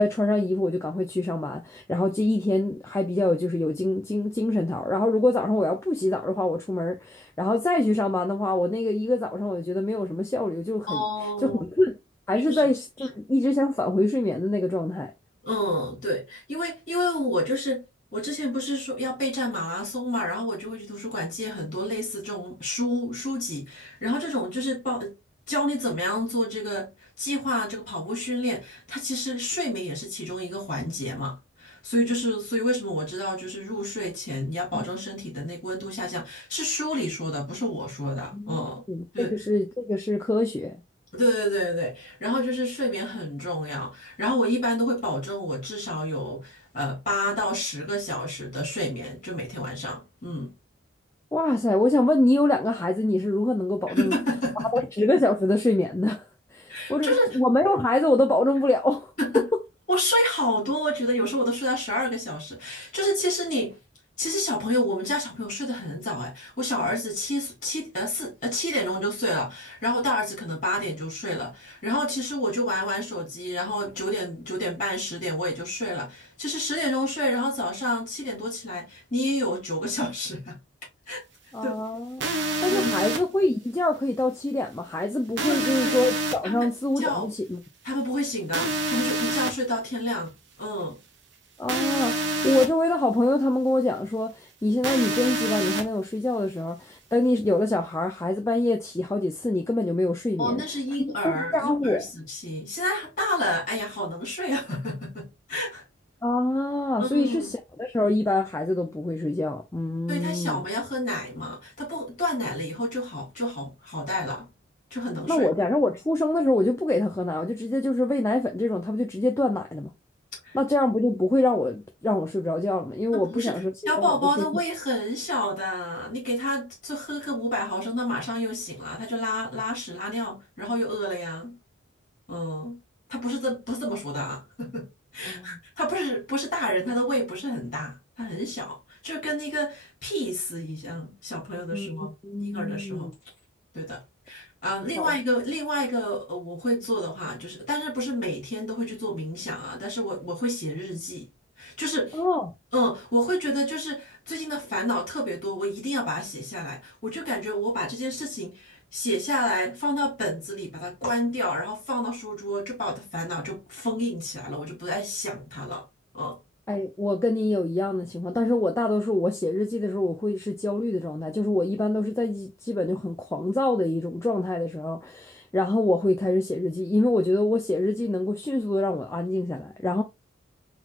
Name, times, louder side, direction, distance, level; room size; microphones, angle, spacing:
voice 1, 0.0-12.0 12.3-15.1 34.7-34.8 38.3-38.6 38.9-40.8 51.3-54.1 54.7-56.2 56.5-59.4 81.5-82.2 82.6-87.6 91.6-100.6 101.2-102.0 106.2-110.6 115.3-119.9 120.5-124.4 135.3-135.6 141.7-143.1 145.0-145.1 152.1-152.5 166.7-180.0, left 2 dB, 15° left, 0.3 m, -25 dB
voice 2, 10.9-11.6 12.5-12.7 15.4-17.8 18.1-25.1 25.5-26.9 27.2-38.8 39.1-39.4 41.1-50.5 53.9-54.9 56.7-57.4 59.2-59.4 59.9-63.8 64.2-80.6 81.1-81.2 81.6-81.7 82.7-83.1 85.5-86.0 86.4-86.7 87.0-87.3 87.8-90.3 90.6-91.0 100.4-105.8 107.0-107.5 110.1-114.5 114.9-115.5 120.4-120.6 123.1-123.6 123.9-131.6 132.3-132.8 133.1-134.9 135.1-142.1 142.4-143.1 143.7-151.3 151.6-152.2 152.7-165.8 166.1-166.4, left 1 dB, 40° left, 2.7 m, -29 dB
sound 1, 82.2-83.2 85.4-86.3 88.5-89.5 91.7-92.7 94.8-95.8, right 2 dB, 65° right, 0.9 m, -27 dB
4.5 x 3.9 x 2.3 m
head